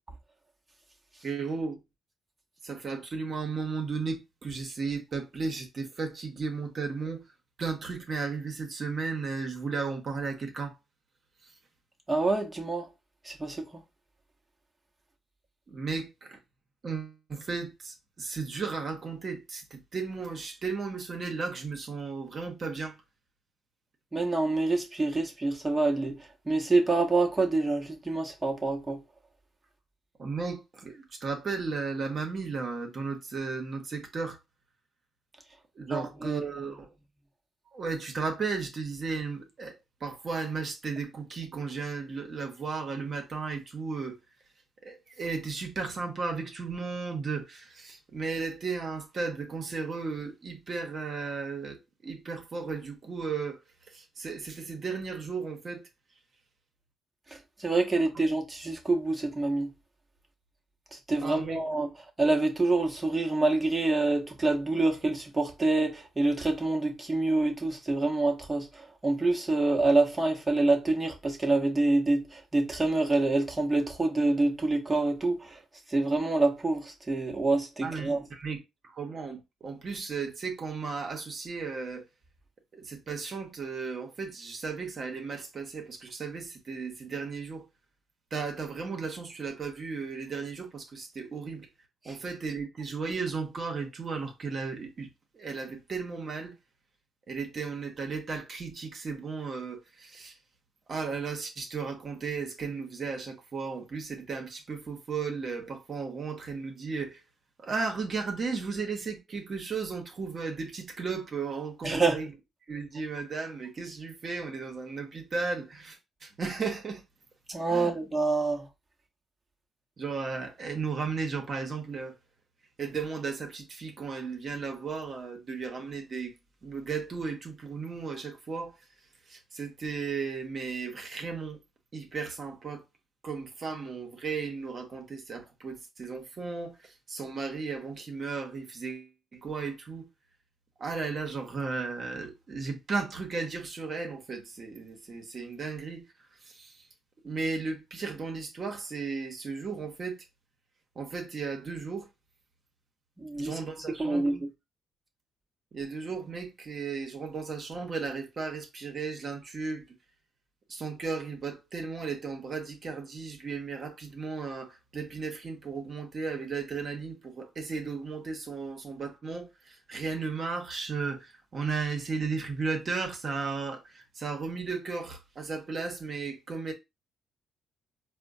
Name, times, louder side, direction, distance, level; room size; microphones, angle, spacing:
voice 1, 1.2-1.8 2.6-7.2 7.6-10.8 11.4-11.5 15.7-16.4 16.8-23.0 30.2-34.4 35.7-36.9 37.7-44.2 44.8-53.6 53.9-55.8 61.2-61.6 77.8-82.0 82.7-87.7 88.3-91.7 92.0-95.1 95.3-96.5 97.3-100.4 100.9-107.2 107.6-112.3 112.7-117.0 117.7-118.0 120.0-122.2 122.8-126.3 126.6-128.8 129.3-131.6 131.9-132.8 133.2-140.1 140.8-146.0 146.4-146.8 147.2-150.2 150.9-152.1 153.4-154.4 155.7-159.9 160.7-176.7, right 4 dB, 45° right, 1.0 m, -35 dB
voice 2, 12.1-12.8 13.3-13.6 24.1-26.2 26.5-29.0 35.9-36.4 57.6-59.7 61.1-61.9 62.2-68.7 69.0-75.4 75.9-78.2 111.8-112.2 117.5-118.7 153.2-153.5 154.0-154.4, right 2 dB, 20° right, 1.0 m, -26 dB
4.3 x 2.1 x 2.6 m
cardioid pair, 90°, 0 cm